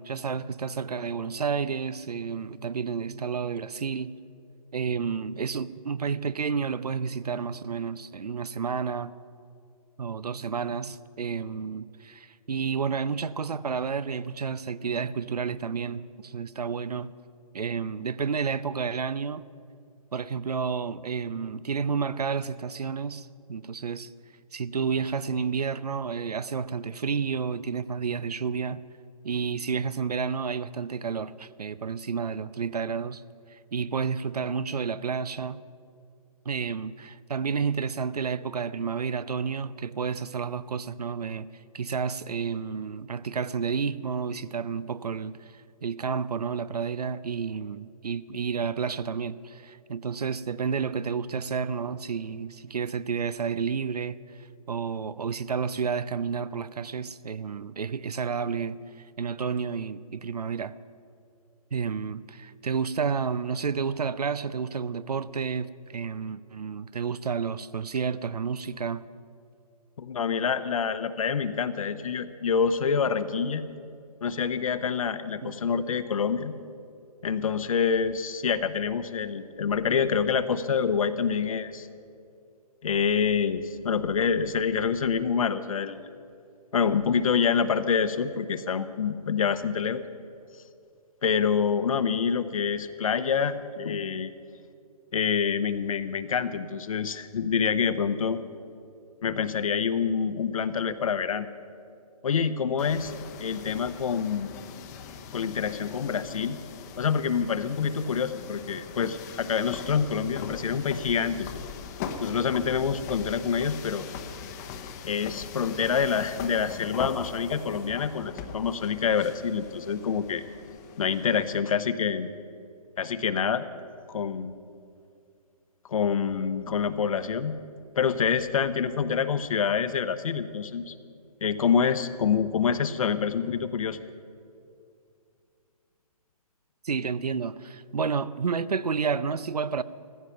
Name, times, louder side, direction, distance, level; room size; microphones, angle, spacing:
voice 1, 0.0-4.1 4.7-9.1 10.0-17.1 17.5-19.4 20.1-24.1 24.5-28.8 29.2-33.2 33.5-35.6 36.5-41.5 41.7-45.5 45.8-54.2 54.7-58.8 59.2-60.7 61.7-69.0 75.4-75.6 136.8-139.8, right 6 dB, 80° right, 0.6 m, -30 dB
voice 2, 70.0-73.6 74.2-76.5 77.2-81.9 82.8-86.0 86.7-90.0 91.2-94.3 95.1-98.4 99.2-101.5 102.2-103.1 103.4-104.5 105.3-106.6 107.0-111.5 112.2-114.1 115.0-120.4 121.0-122.3 123.0-123.6 124.1-124.5 125.9-127.6 128.0-130.9 131.4-134.0, left 6 dB, 60° left, 0.9 m, -26 dB
Riding Walking Escalator Up To S Bhf Wedding, 102.8-121.6, left 6 dB, 25° left, 0.9 m, -40 dB
15.0 x 15.0 x 5.9 m
figure-of-eight pair, 140°, 20 cm